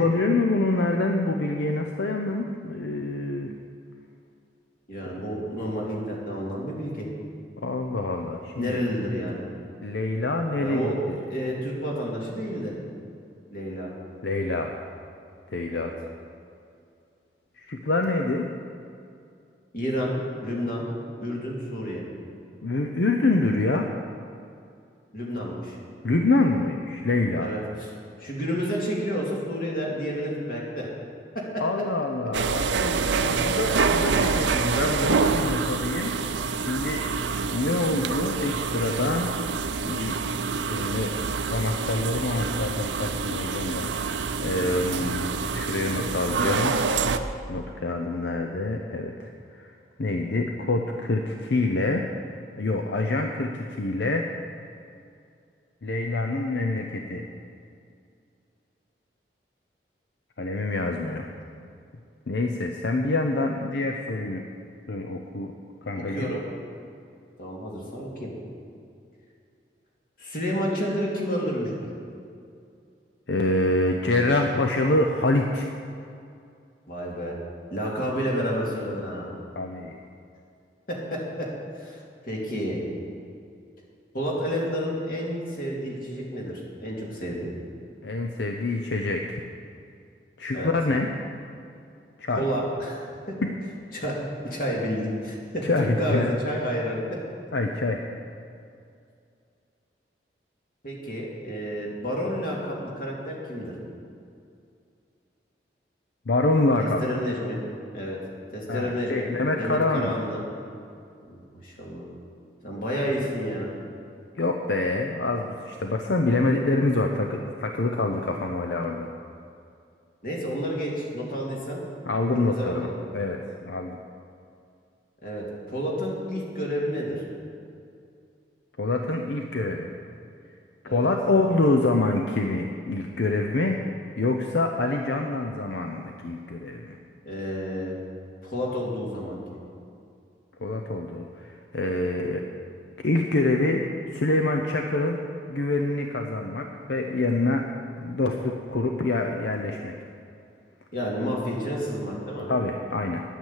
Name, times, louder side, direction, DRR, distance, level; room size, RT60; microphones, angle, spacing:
voice 1, 0.0-3.5 7.6-8.8 9.8-11.2 14.2-14.8 15.5-16.0 17.6-18.5 22.6-23.9 26.0-27.5 31.6-36.2 36.6-37.0 37.5-39.3 39.7-40.2 40.6-41.1 41.5-46.8 47.5-49.3 49.6-49.7 50.0-52.0 52.6-54.3 55.8-57.2 60.4-61.3 62.3-64.4 64.9-65.5 65.9-66.4 73.3-75.7 79.6-80.0 88.0-89.4 90.4-91.1 92.2-92.5 93.4-93.5 95.6-96.3 97.5-98.0 106.3-107.2 108.7-110.2 114.3-119.1 122.1-124.0 128.8-129.9 130.9-137.0 140.6-142.4 143.0-143.8 144.1-145.2 145.5-147.6 148.0-149.9 152.5-153.2, left 2 dB, 75° left, 3 dB, 0.7 m, -26 dB
voice 2, 4.9-7.1 8.6-9.4 10.6-11.0 11.3-12.7 13.5-13.9 15.7-15.9 19.7-20.2 20.4-20.9 21.2-22.0 25.1-25.8 27.4-27.9 28.2-30.9 31.3-31.6 65.9-66.4 67.4-68.3 70.2-71.7 76.9-77.4 77.7-79.3 80.9-81.5 81.8-82.8 84.1-86.5 86.8-87.5 90.5-90.7 92.3-93.0 93.3-93.4 93.9-94.2 94.4-97.2 100.8-103.7 106.8-107.6 107.9-108.2 108.5-109.3 109.5-110.4 111.3-112.0 112.6-113.7 120.2-121.8 122.3-122.9 125.2-127.2 130.8-131.1 137.3-138.0 138.4-139.4 150.9-152.5, equal, 50° left, -3 dB, 2.5 m, -30 dB
sound 1, 32.3-47.2, right 4 dB, 90° right, 0.6 m, -26 dB
10.0 x 9.4 x 7.3 m, 2.4 s
head